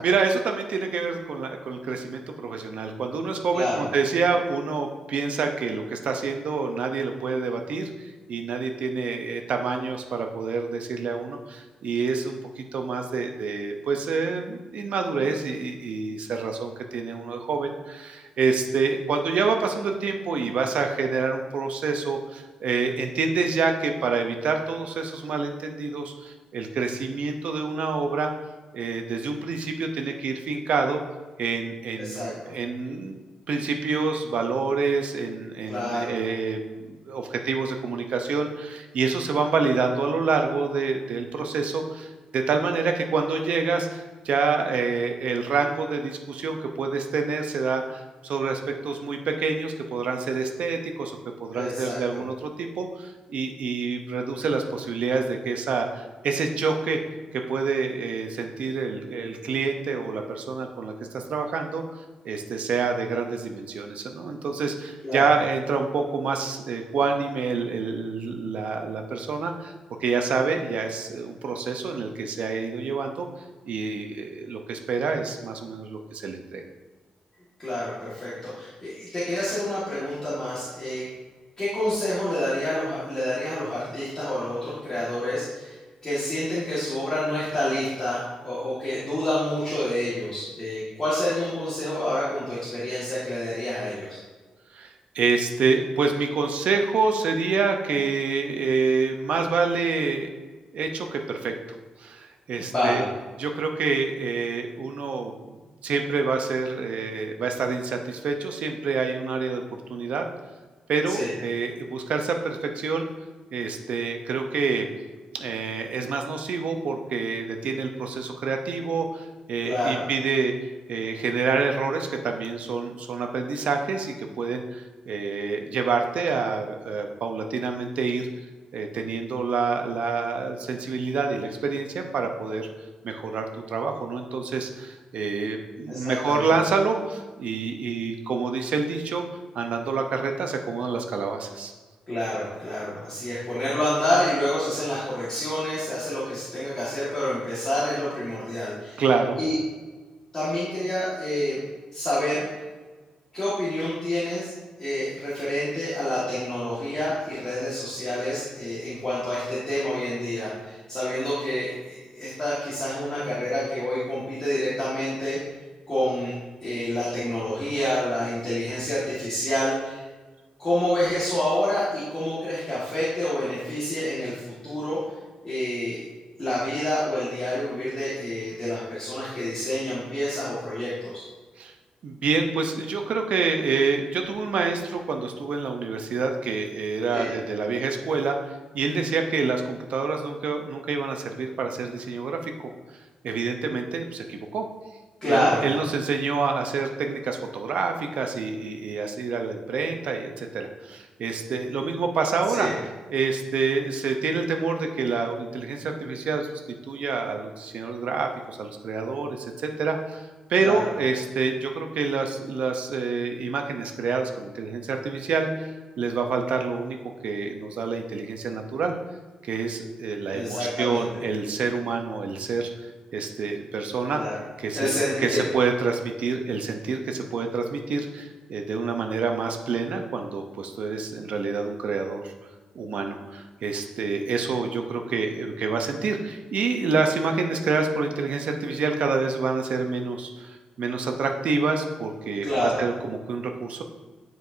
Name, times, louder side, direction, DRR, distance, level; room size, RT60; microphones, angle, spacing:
voice 1, 0.0-28.3 28.7-31.0 31.4-33.2 33.5-57.0 57.3-62.0 62.2-69.7 70.0-73.3 73.7-76.6 94.7-100.3 100.7-101.5 102.0-103.0 103.4-105.6 105.8-109.6 109.9-110.2 110.9-113.1 113.5-114.9 115.3-120.5 120.9-128.3 128.7-132.7 133.0-139.2 139.5-141.7 149.0-149.4 181.6-181.7 182.0-192.5 193.2-194.6 195.2-202.7 203.1-206.5 206.9-215.7 216.0-217.0 217.2-218.9 219.4-224.2 224.6-224.9 225.2-232.3 232.7-243.8, right 4 dB, 70° right, 5 dB, 0.7 m, -27 dB
voice 2, 32.0-32.6 35.7-36.1 51.5-52.2 65.0-65.3 77.6-81.0 81.6-85.8 86.0-94.2 102.6-103.1 111.1-111.3 119.6-120.0 135.9-136.5 142.1-149.0 149.4-149.6 150.3-151.6 151.9-152.6 153.3-154.5 154.8-165.4 165.9-166.3 166.6-170.0 170.6-175.2 175.4-176.0 176.4-181.2 187.1-187.3 195.2-195.6 202.5-202.7 210.6-210.8 220.3-221.2 224.1-224.3 224.7-225.4 242.4-242.8, left 1 dB, 25° left, -10 dB, 1.6 m, -28 dB
9.3 x 4.6 x 2.7 m, 1.3 s
wide cardioid pair, 155°, 2 cm